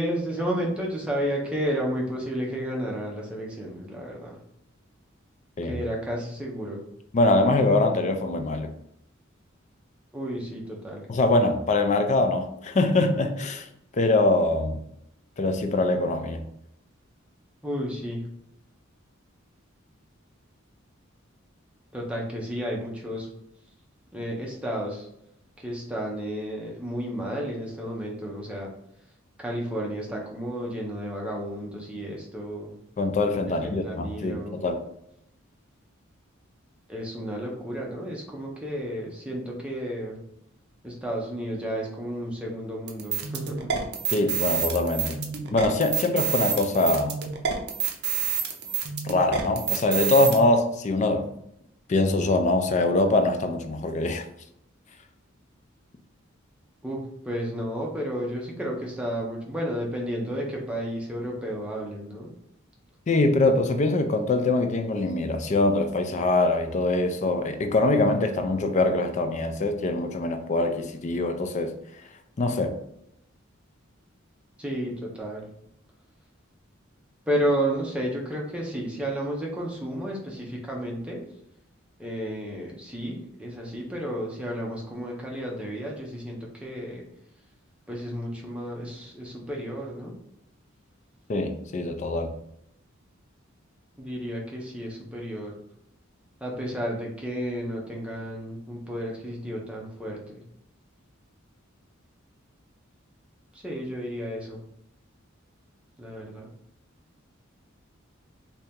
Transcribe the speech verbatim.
Desde ese momento yo sabía que era muy posible que ganara las elecciones, la verdad. Que Sí. era casi seguro. Bueno, además el gobierno anterior fue muy malo. Uy, sí, total. O sea, bueno, para el mercado no. Pero, pero sí para la economía. Uy, sí, total que sí, hay muchos eh, estados que están eh, muy mal en este momento. O sea, California está como lleno de vagabundos y esto, Con todo el el fentanilo y demás. Sí, fentanilo. total. Es una locura, ¿no? Es como que siento que Estados Unidos ya es como un segundo mundo. Sí, bueno, totalmente. Bueno, sie- siempre fue una cosa rara, ¿no? O sea, de todos modos, si uno, pienso yo, ¿no? O sea, Europa no está mucho mejor que ellos. Uf, pues no, pero yo sí creo que está mucho, bueno, dependiendo de qué país europeo hablen, ¿no? Sí, pero o sea, pienso que con todo el tema que tienen con la inmigración de los países árabes y todo eso, e- económicamente están mucho peor que los estadounidenses, tienen mucho menos poder adquisitivo, entonces, no sé. Sí, total. Pero no sé, yo creo que sí, si hablamos de consumo específicamente, eh, sí, es así, pero si hablamos como de calidad de vida, yo sí siento que pues es mucho más, es, es superior, ¿no? Sí, sí, de total. Diría que sí es superior, a pesar de que no tengan un poder adquisitivo tan fuerte. Sí, yo diría eso, la verdad.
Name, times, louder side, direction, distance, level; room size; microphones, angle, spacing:
voice 1, 0.0-4.4 5.6-6.8 10.1-11.0 17.6-18.2 21.9-23.3 24.1-25.1 25.6-28.7 29.4-32.7 33.6-34.6 36.9-40.2 40.8-43.7 56.8-57.0 57.2-62.3 74.6-75.4 77.3-81.2 82.0-87.0 87.9-90.1 94.0-95.5 96.4-100.4 103.5-104.6 106.0-106.5, equal, 5° right, 0.7 m, -32 dB
voice 2, 7.1-8.7 11.1-13.7 13.9-14.8 15.4-16.4 33.0-34.8 44.1-45.2 45.5-47.1 49.0-51.3 51.9-54.2 63.1-71.7 72.4-72.7 91.3-92.4, left 2 dB, 35° left, 0.4 m, -23 dB
sound 1, 42.9-50.4, right 8 dB, 55° right, 0.5 m, -28 dB
2.8 x 2.8 x 3.5 m
head